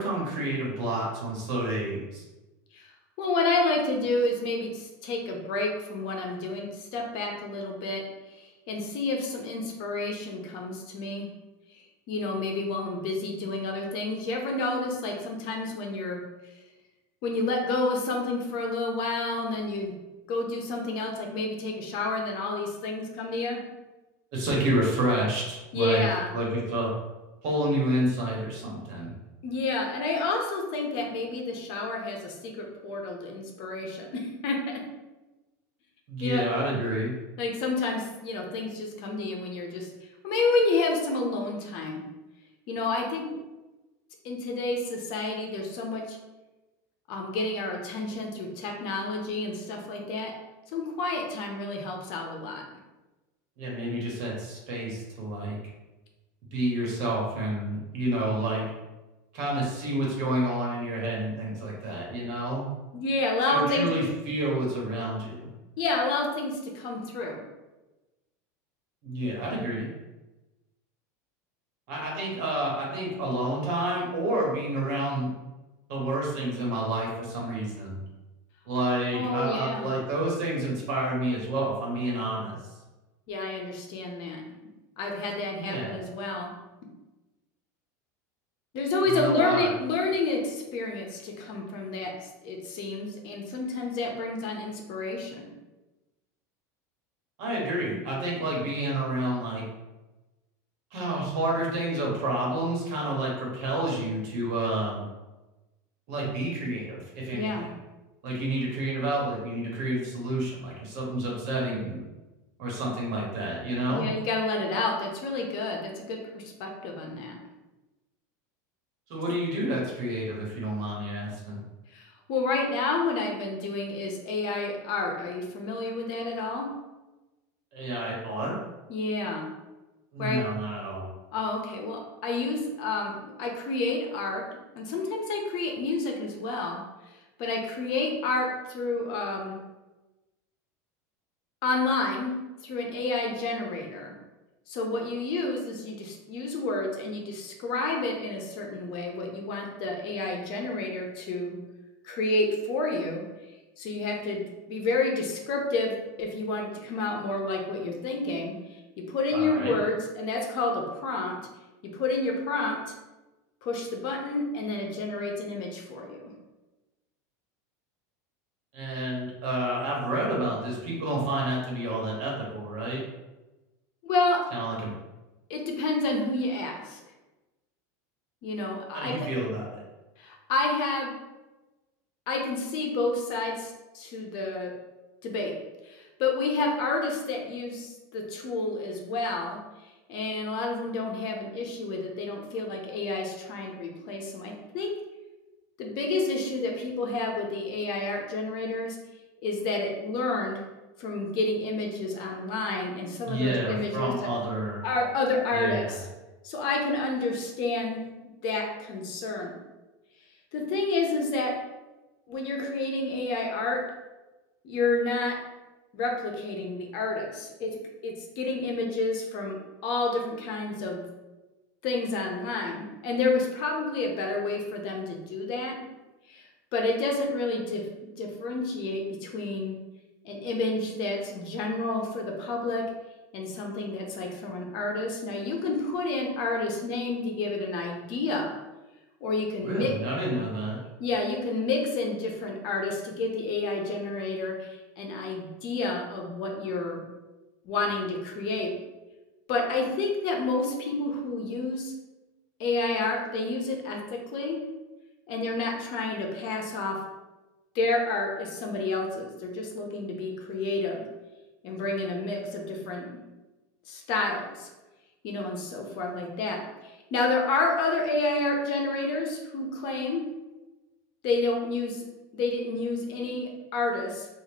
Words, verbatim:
overcome creative blocks on slow days? Well, what I like to do is maybe s- take a break from what I'm doing, step back a little bit, and see if some inspiration comes to me. You know, maybe while I'm busy doing other things. You ever notice, like sometimes when you're when you let go of something for a little while, and then you go do something else, like maybe take a shower, and then all these things come to you. It's like you're refreshed, like Yeah, like it's a whole new insight or something. yeah, and I also think that maybe the shower has a secret portal to inspiration. you know, Yeah, I'd agree. Like, sometimes, you know, things just come to you when you're just or maybe when you have some alone time. You know, I think t in today's society, there's so much, um, getting our attention through technology and stuff like that. Some quiet time really helps out a lot. Yeah, maybe just that space to, like, be yourself and, you know, like, kinda see what's going on in your head and things like that, you know? Yeah, allow So things truly feel what's around you. yeah, allow things to come through. Yeah, I'd agree. I I think, uh, I think alone time or being around the worst things in my life for some reason. Like, Oh, uh, uh, yeah. like, those things inspire me as well, if I'm being honest. Yeah, I understand that. I've had that happen Yeah, as well. There's I always don't a know learning why. learning experience to come from that, s it seems, and sometimes that brings on inspiration. I agree. I think, like, being around, like, harder things or problems kinda, like, propels you to, um, like, be creative, if Yeah. anything. Like, you need a creative outlet, you need a creative solution, like, if something's upsetting you or something like that, you know? Yeah, you gotta let it out. That's really good. That's a good perspective on that. So what do you do that's creative, if you don't mind me asking? Well, right now, what I've been doing is A I art. Are you familiar with that at all? A I art? Yeah. Right. No, not at all. Oh, okay. Well, I use um I create art and sometimes I create music as well, but I create art through um online through an A I generator. So what you use is you just use words and you describe it in a certain way what you want the A I generator to create for you. So you have to d- be very descriptive if you want it to come out more like what you're thinking. You put in your Alright. words and that's called a prompt. You put in your prompt, push the button and then it generates an image for you. And, uh, I've read about this, people don't find that to be all that ethical, right? Well, It's kinda like a it depends on who you ask. You know, how do I you can feel about it? I have I can see both sides to the debate. But we have artists that use the tool as well, and a lot of them don't have an issue with it. They don't feel like A I is trying to replace them. I think the biggest issue that people have with the A I art generators is that it learned from getting images online, and some of those Yeah, from images other are other yeah. artists. So I can understand that concern. The thing is is that when you're creating A I art, you're not replicating the artist. It's it's getting images from all different kinds of things online. And there was probably a better way for them to do that, but it doesn't really dif- differentiate between an image that's general for the public and something that's like from an artist. Now you can put in artist name to give it an idea, or you can mix Really? I didn't know that. yeah, you can mix in different artists to give the A I generator an idea of what you're wanting to create. But I think that most people who use A I art, they use it ethically and they're not trying to pass off their art as somebody else's. They're just looking to be creative and bring in a mix of different styles, you know, and so forth like that. Now, there are other A I art generators who claim they don't use they didn't use any artists,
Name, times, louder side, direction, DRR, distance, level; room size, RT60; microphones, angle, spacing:
voice 1, 0.0-2.2 24.3-26.9 27.4-29.1 36.1-37.1 53.6-55.6 56.5-58.6 59.3-62.7 63.5-65.5 69.0-69.9 71.9-75.3 75.9-78.0 78.7-82.6 85.6-86.0 89.0-89.7 97.4-99.7 100.9-105.1 106.1-107.7 108.2-112.0 112.6-114.1 119.1-121.6 127.7-128.6 130.1-131.1 159.3-159.8 168.7-173.0 174.5-174.9 178.9-179.8 203.2-204.8 205.5-206.0 239.6-240.8, right 1 dB, 65° right, -2 dB, 1.3 m, -29 dB
voice 2, 3.2-8.0 8.3-11.3 12.1-16.2 17.2-19.9 20.3-23.6 25.7-26.3 29.4-34.8 36.2-36.5 37.4-39.9 40.2-42.0 42.7-43.2 44.2-46.2 47.1-50.3 50.7-52.6 62.9-63.9 65.8-67.4 79.1-79.9 83.3-84.4 85.0-86.5 88.7-92.1 92.4-95.5 107.3-107.7 113.9-117.4 121.9-126.7 128.9-129.5 130.2-130.4 131.3-134.4 134.8-136.8 137.4-139.6 141.6-142.3 142.6-144.1 144.7-151.6 152.0-153.2 153.8-161.4 161.9-162.8 163.6-166.2 174.0-174.4 175.5-177.0 178.4-179.1 180.2-181.1 182.3-184.7 185.2-185.5 185.8-189.6 190.1-194.9 195.8-199.0 199.4-200.6 201.0-204.3 204.8-206.1 206.4-208.0 208.4-209.6 210.5-211.5 212.3-213.8 214.6-215.4 215.9-217.8 218.0-219.6 219.8-221.0 221.8-225.7 226.3-226.4 226.7-227.8 228.2-229.7 230.2-232.8 233.3-238.5 239.2-239.9 241.0-247.0 247.6-248.7 249.5-251.9 252.6-254.6 255.3-257.0 257.7-261.0 261.6-263.1 263.9-264.7 265.2-266.6 267.1-270.2 271.2-272.0 272.3-274.3, left 3 dB, 55° left, 1 dB, 0.7 m, -29 dB
3.6 x 2.5 x 2.9 m, 1.1 s
supercardioid pair, 120°, 9 cm